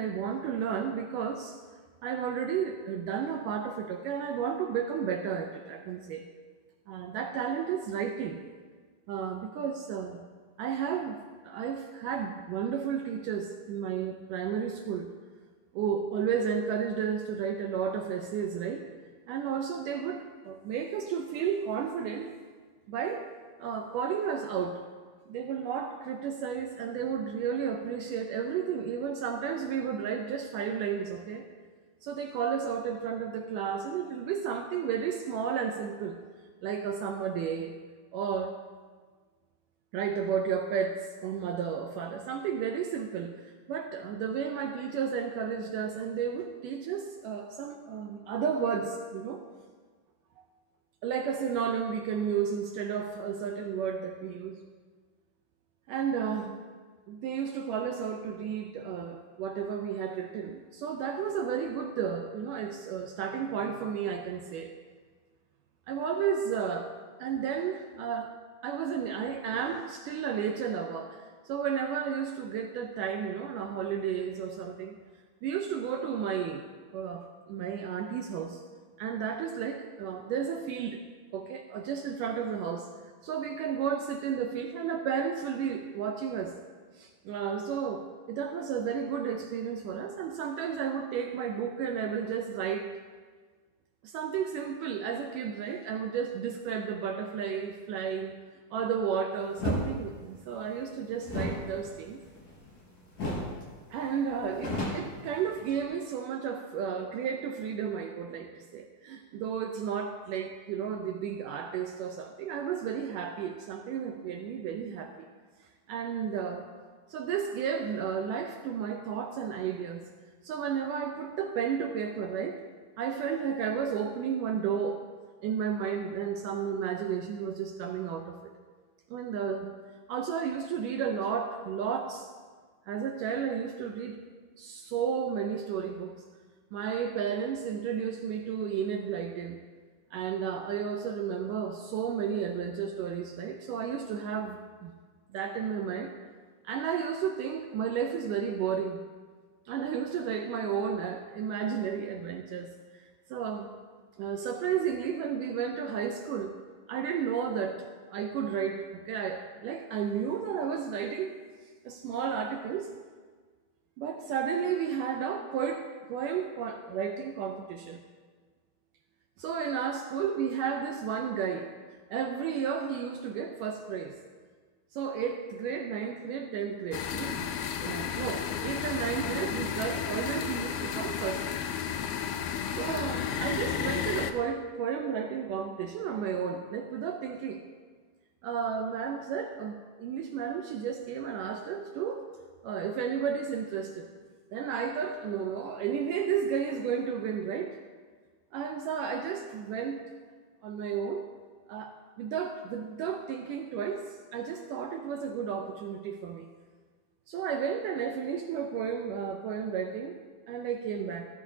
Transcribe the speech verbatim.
I want to learn because I've already done a part of it, okay, and I want to become better at it, I can say. Uh, that talent is writing, uh, because uh, I have I've had wonderful teachers in my primary school who always encouraged us to write a lot of essays, right? And also they would uh, make us to feel confident by uh, calling us out. They will not criticize and they would really appreciate everything. Even sometimes we would write just five lines, okay? So they call us out in front of the class and it will be something very small and simple, like a summer day, or write about your pets or mother or father, something very simple. But uh, the way my teachers encouraged us, and they would teach us uh, some um, other words, you know, like a synonym we can use instead of a certain word that we use. And uh, they used to call us out to read uh, whatever we had written. So that was a very good, uh, you know, it's a starting point for me, I can say. I've always, uh, and then uh, I was, an, I am still a nature lover. So whenever I used to get the time, you know, on our holidays or something, we used to go to my uh, my auntie's house, and that is like uh, there's a field, okay, uh, just in front of the house. So we can go and sit in the field, and our parents will be watching us. Uh, so that was a very good experience for us. And sometimes I would take my book and I will just write something simple as a kid, right? I would just describe the butterfly flying or the water, something. So I used to just write those things, and uh, it, it kind of gave me so much of uh, creative freedom, I would like to say. Though it's not like, you know, the big artist or something, I was very happy. It's something that made me very happy. And uh, so this gave uh, life to my thoughts and ideas. So whenever I put the pen to paper, right, I felt like I was opening one door in my mind and some imagination was just coming out of it. And uh, also I used to read a lot, lots. As a child, I used to read so many storybooks. My parents introduced me to Enid Blyton, and uh, I also remember so many adventure stories, right? So I used to have that in my mind, and I used to think my life is very boring, and I used to write my own uh, imaginary adventures. So uh, surprisingly, when we went to high school, I didn't know that I could write. Okay, I, like I knew that I was writing small articles, but suddenly we had a poet, poem co- writing competition. So in our school, we have this one guy. Every year he used to get first prize. So eighth grade, ninth grade, tenth grade. No, eighth and ninth grade, this guy always he used to come first. So I just went to the poem, poem writing competition on my own, like without thinking. Uh, ma'am said, um, English madam, she just came and asked us to, uh, if anybody is interested. Then I thought, no, no, anyway this guy is going to win, right? And so I just went on my own, uh, without, without thinking twice. I just thought it was a good opportunity for me. So I went and I finished my poem, uh, poem writing, and I came back.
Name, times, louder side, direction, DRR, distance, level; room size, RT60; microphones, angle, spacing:
voice 1, 0.0-1.6 2.0-6.3 6.9-8.4 9.1-10.2 10.6-11.2 11.4-15.1 15.7-18.9 19.3-22.4 22.9-23.3 23.6-24.8 25.3-31.5 32.0-36.2 36.6-37.8 38.1-38.6 39.9-49.4 50.4-50.5 51.0-54.6 55.9-56.6 57.1-64.7 65.9-66.9 67.2-68.3 68.6-75.0 75.4-76.6 76.9-78.6 79.0-81.0 81.3-82.9 83.2-86.6 86.9-92.9 94.0-98.4 98.7-102.2 103.9-115.3 115.9-116.7 117.1-120.1 120.4-122.6 123.0-125.0 125.4-128.4 129.1-129.7 130.1-132.3 132.9-134.2 134.6-136.2 136.7-139.6 140.1-144.9 145.3-146.2 146.6-149.0 149.7-153.0 153.3-153.7 154.2-156.5 156.9-157.8 158.1-161.4 161.9-162.9 164.0-168.0 169.4-171.7 172.1-174.2 174.9-177.5 177.8-181.5 182.7-187.6 188.4-192.2 192.6-194.1 194.5-197.8 198.5-200.0 200.6-201.3 201.7-204.1 204.3-206.5 207.3-210.2 210.5-211.3, right 7 dB, 80° right, 4 dB, 1.9 m, -32 dB
sound 1, 99.6-99.9 101.2-102.8 103.2-103.5 103.8-103.9 104.3-105.8, left 1 dB, 55° left, 6.0 m, -33 dB
sound 2, 176.9-184.3, left 8 dB, 75° left, 2.2 m, -33 dB
16.5 x 14.5 x 2.8 m, 1.5 s
omnidirectional pair, 4.5 m